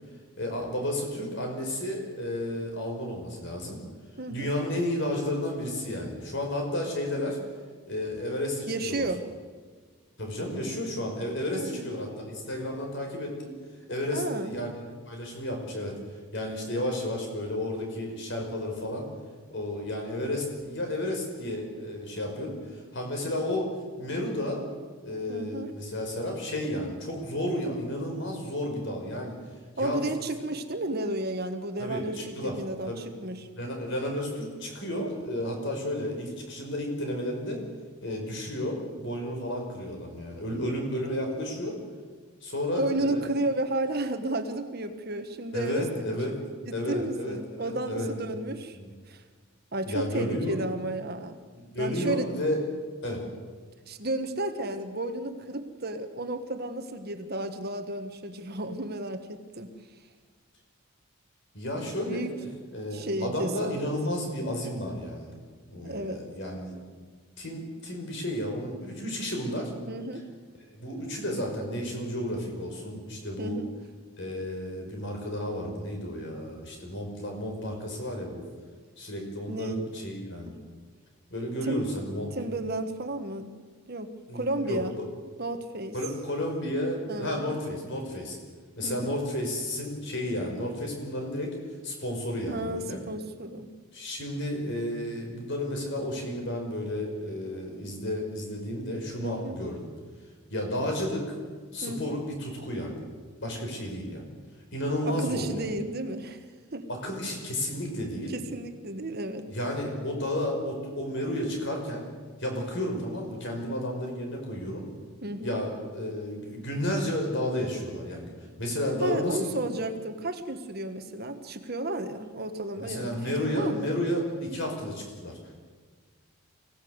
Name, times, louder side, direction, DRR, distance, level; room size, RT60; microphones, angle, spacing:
voice 1, 0.4-3.8 4.3-7.4 7.9-9.1 10.2-13.5 13.9-14.7 15.1-16.0 16.3-19.0 19.5-23.7 24.0-24.6 25.0-29.3 29.8-30.0 31.8-32.6 32.9-33.0 33.5-37.6 38.0-41.8 42.4-43.3 45.5-46.3 46.7-48.4 48.8-48.9 49.8-50.6 51.6-52.6 53.0-53.2 61.5-62.3 62.7-65.3 65.7-66.8 67.4-69.7 70.7-73.6 74.2-78.4 79.0-80.5 81.3-82.3 84.3-85.1 85.9-88.4 88.8-91.5 91.8-93.0 93.9-99.9 100.5-101.4 101.7-103.0 103.4-104.3 104.7-105.6 106.9-108.3 109.5-112.1 112.4-114.8 115.4-118.3 118.6-119.6 122.8-125.6, left 1 dB, 55° left, 2 dB, 5.6 m, -32 dB
voice 2, 4.2-4.5 8.7-9.2 11.5-11.9 13.9-14.5 25.3-25.7 29.8-33.5 42.8-46.1 46.7-48.8 49.1-49.2 49.7-51.4 51.8-52.3 53.9-59.7 62.1-62.3 62.9-63.9 65.8-66.2 69.9-70.3 73.4-73.7 79.5-79.9 80.4-80.5 81.6-81.8 82.3-83.6 83.9-84.9 85.4-85.9 87.1-87.4 88.8-89.2 92.5-93.7 99.2-99.6 101.8-102.2 105.0-106.4 106.7-106.9 108.3-109.5 115.2-115.6 119.0-123.9, right 1 dB, 45° right, 8 dB, 1.4 m, -33 dB
25.0 x 17.0 x 8.0 m, 1.5 s
head